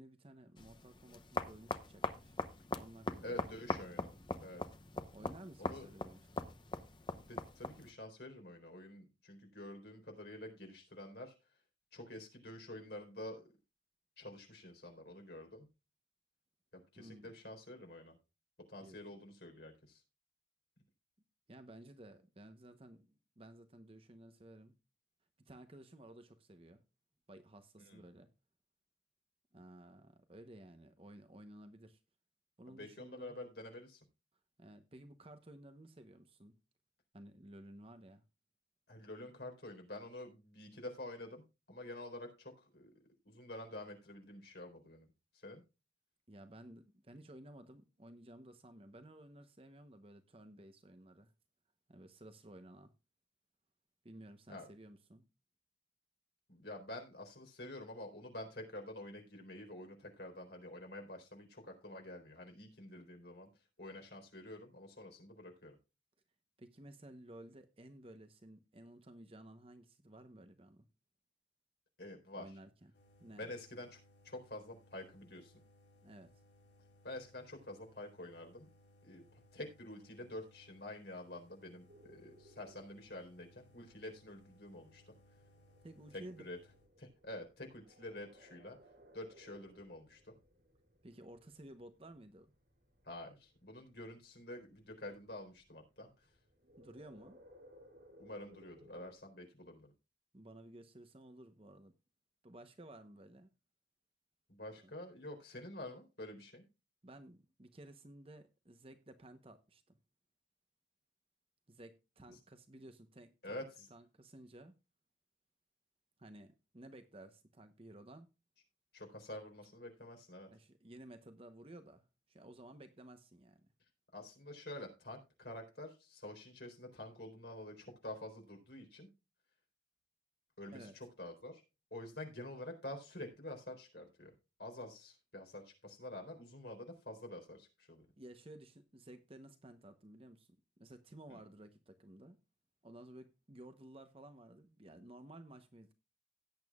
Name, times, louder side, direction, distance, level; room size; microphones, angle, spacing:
voice 1, 0.0-2.5 2.7-3.5 5.1-6.6 17.0-17.3 18.8-19.0 21.5-24.7 25.4-26.8 27.3-28.3 29.5-32.0 32.6-33.4 34.6-36.6 37.1-38.2 46.3-51.3 51.9-52.9 54.0-55.2 66.6-70.9 72.4-72.9 73.2-73.5 76.0-76.3 85.8-86.4 91.0-92.5 96.8-97.4 100.3-101.9 102.4-103.5 104.8-104.9 107.0-110.0 111.7-113.6 113.9-114.7 116.2-118.3 120.5-123.6 130.7-130.9 138.2-142.4 142.8-145.9, right 1 dB, 30° right, 0.9 m, -55 dB
sound 1, 0.6-7.9, left 2 dB, 25° left, 0.8 m, -42 dB
voice 2, 3.2-4.1 4.4-4.6 5.6-5.9 7.1-11.3 11.9-13.5 14.2-15.7 16.7-18.2 18.7-20.0 27.8-28.0 32.7-34.0 38.9-42.9 43.2-45.1 45.3-45.6 54.5-54.7 56.5-63.5 63.8-65.8 72.0-72.5 73.4-75.5 77.0-78.7 79.0-85.0 86.4-86.6 87.0-88.8 89.1-90.4 93.0-96.3 98.2-99.9 104.5-106.6 112.3-112.4 113.4-113.9 118.9-120.5 124.1-129.1 130.6-131.6 131.9-134.3 134.6-138.0 141.3-141.4, left 1 dB, 60° left, 4.1 m, -48 dB
Drone Dishwasher A, 72.9-86.9, left 1 dB, 80° left, 3.4 m, -66 dB
sound 2, 81.9-99.1, equal, 55° right, 3.3 m, -64 dB
17.0 x 9.0 x 2.4 m
head